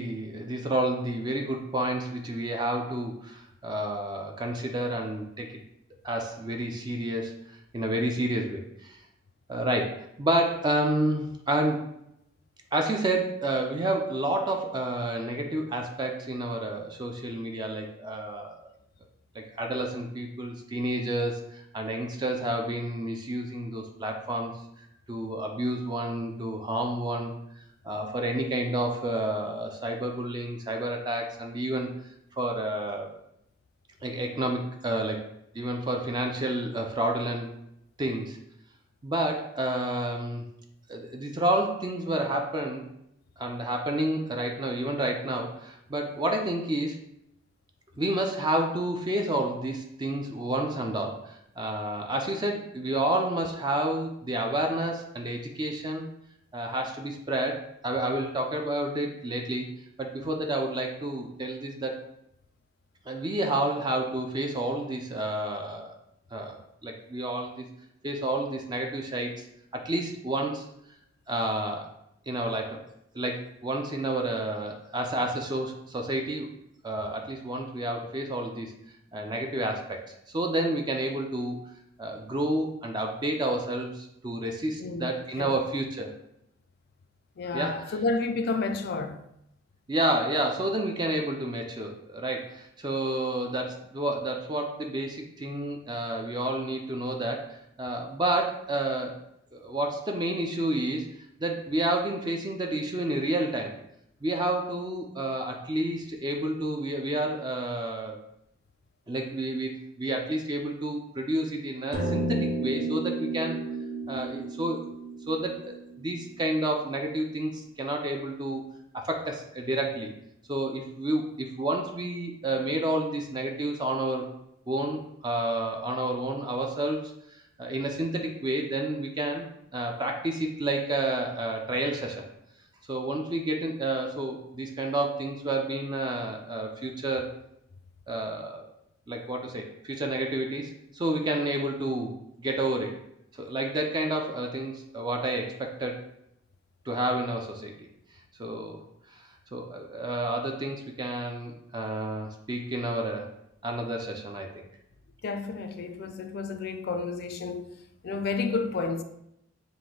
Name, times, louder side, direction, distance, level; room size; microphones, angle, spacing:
voice 1, 0.0-5.6 6.0-7.3 7.7-9.0 9.5-11.9 12.7-18.7 19.3-24.5 25.1-27.3 27.8-31.9 32.3-33.1 34.0-35.3 35.5-37.5 38.0-38.4 39.0-40.4 40.9-42.8 43.4-47.0 48.0-56.1 56.5-59.7 60.0-62.0 63.1-66.0 66.3-67.6 68.0-69.4 69.7-70.7 71.3-71.9 72.3-72.8 73.1-76.5 76.8-78.7 79.1-80.0 80.3-81.6 82.0-86.1 87.5-87.9 89.9-99.2 99.5-101.1 101.4-103.8 104.2-108.2 109.1-109.7 110.0-113.6 114.1-114.8 115.3-118.6 118.9-120.1 120.5-124.3 124.7-127.1 127.6-132.2 132.9-137.3 138.1-138.7 139.1-143.0 143.4-146.0 146.9-147.9 148.4-148.8 149.1-153.3 153.6-154.6, right 1 dB, 20° right, 0.4 m, -30 dB
voice 2, 87.4-89.2 155.2-157.6 158.0-159.0, left 3 dB, 55° left, 0.3 m, -30 dB
sound 1, 111.9-116.6, right 2 dB, 60° right, 0.9 m, -33 dB
4.0 x 2.6 x 3.6 m
head